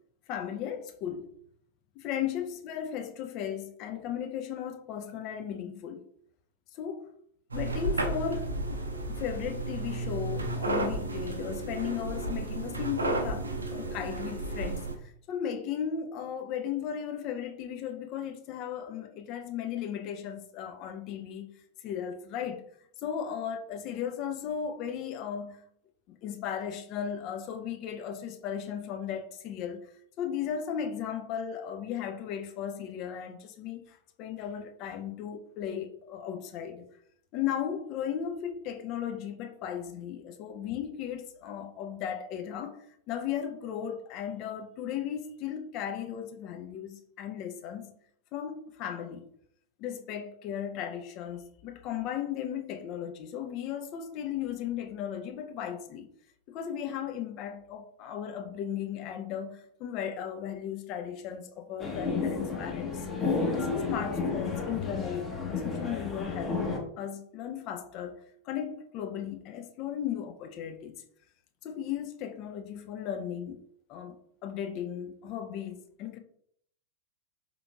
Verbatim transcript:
family, and school. Friendships were face to face, and communication was personal and meaningful. So, waiting for favorite T V show on weekend or spending hours making a simple ki- kite with friends. So making uh, waiting for your favorite T V shows because it's have um, it has many limitations uh, on T V serials, right? So uh, serials also very uh, inspirational, uh, so we get also inspiration from that serial. So these are some example, uh, we have to wait for serial and just we spend our time to play uh, outside. Now growing up with technology but wisely, so we kids uh, of that era, now we are grown and uh, today we still carry those values and lessons from family, respect, care, traditions, but combine them with technology. So we also still using technology, but wisely, because we have impact of our upbringing and uh, some va- uh, values, traditions of our grandparents, parents. So smartphones, internet, and social media help us learn faster, connect globally, and explore new opportunities. So we use technology for learning, um, updating hobbies, and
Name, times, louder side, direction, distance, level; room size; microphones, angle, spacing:
voice 1, 0.3-1.3 2.0-6.0 6.7-7.1 7.5-8.6 9.1-21.6 21.8-22.6 23.0-25.6 26.2-29.9 30.2-36.9 37.3-47.9 48.3-49.3 49.8-56.1 56.5-66.6 67.0-71.0 71.6-73.6 73.9-76.2, left 9 dB, 40° left, 0.5 m, -36 dB
sound 1, 7.5-15.0, right 2 dB, 75° right, 0.6 m, -32 dB
sound 2, 61.8-66.8, left 4 dB, 20° left, 1.0 m, -31 dB
4.6 x 3.7 x 2.3 m
figure-of-eight pair, 90°, 0 cm